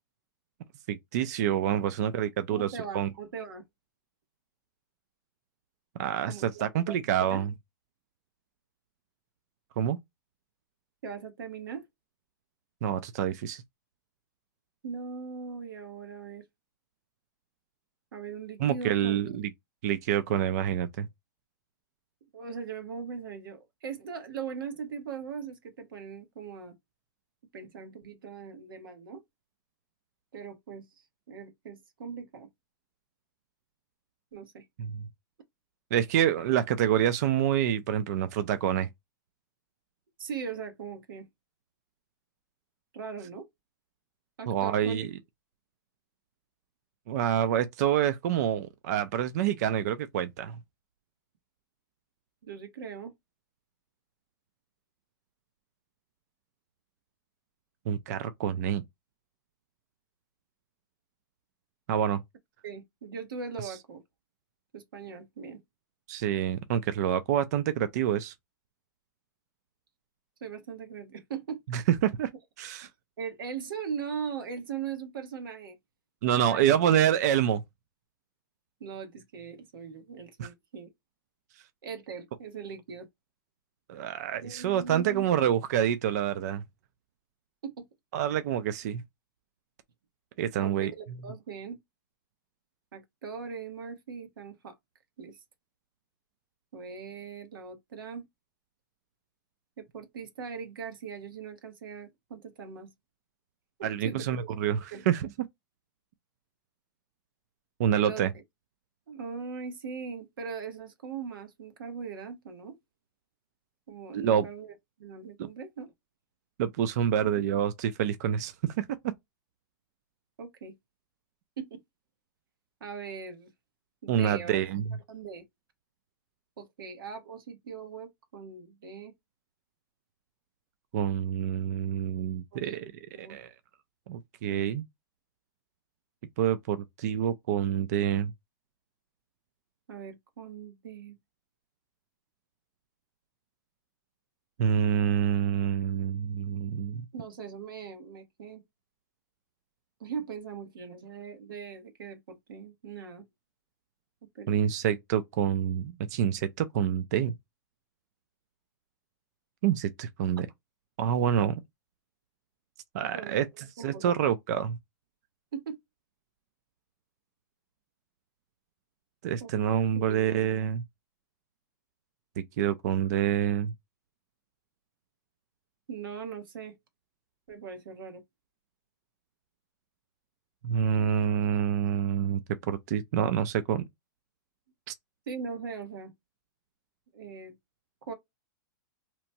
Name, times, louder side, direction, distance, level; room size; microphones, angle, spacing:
voice 1, 0.9-3.1 6.0-7.5 9.8-10.0 12.8-13.6 18.6-19.5 19.8-21.1 34.8-35.1 35.9-38.9 44.5-45.1 47.1-50.6 57.9-58.8 61.9-62.2 63.6-63.8 66.1-68.3 71.7-72.3 72.6-72.9 76.2-77.6 80.4-80.5 83.9-86.6 88.1-89.0 90.4-90.9 103.8-105.3 107.8-108.3 114.1-114.5 116.6-118.9 124.1-124.9 130.9-132.9 133.2-133.5 134.1-134.8 136.4-138.3 144.6-147.0 154.5-157.3 159.6-160.5 161.0-161.6 162.9-164.8 169.2-170.8 172.6-173.7 180.6-182.4 182.7-183.8 184.9-185.0, right 9 dB, 50° right, 0.4 m, -27 dB
voice 2, 2.5-3.6 6.3-6.9 7.3-7.5 11.0-11.8 14.8-16.4 18.1-19.4 22.3-26.8 27.5-29.2 30.3-30.9 31.3-32.5 34.3-34.6 40.2-41.3 42.9-43.5 44.4-45.0 52.4-53.1 62.6-64.0 64.7-65.6 70.4-71.8 73.2-75.8 76.4-76.6 78.8-80.9 81.8-83.1 84.4-85.3 87.6-87.9 90.6-91.8 92.9-94.7 95.2-95.4 96.7-98.2 99.8-102.9 103.8-104.6 104.9-105.1 107.9-108.4 109.1-112.8 113.9-114.7 115.0-115.9 117.4-117.5 120.4-120.7 121.6-121.8 122.8-123.5 124.0-124.6 125.1-125.4 126.6-129.1 132.5-133.4 139.9-141.2 147.1-148.6 150.0-153.3 154.3-154.5 160.4-160.5 163.0-163.4 163.8-164.3 165.5-165.8 169.4-169.5 169.9-170.4 175.9-176.7 177.5-178.2 185.3-186.1 187.1-187.5 188.1-188.2, right 6 dB, 90° right, 1.0 m, -40 dB
2.9 x 2.2 x 2.6 m
supercardioid pair, 160°, 11 cm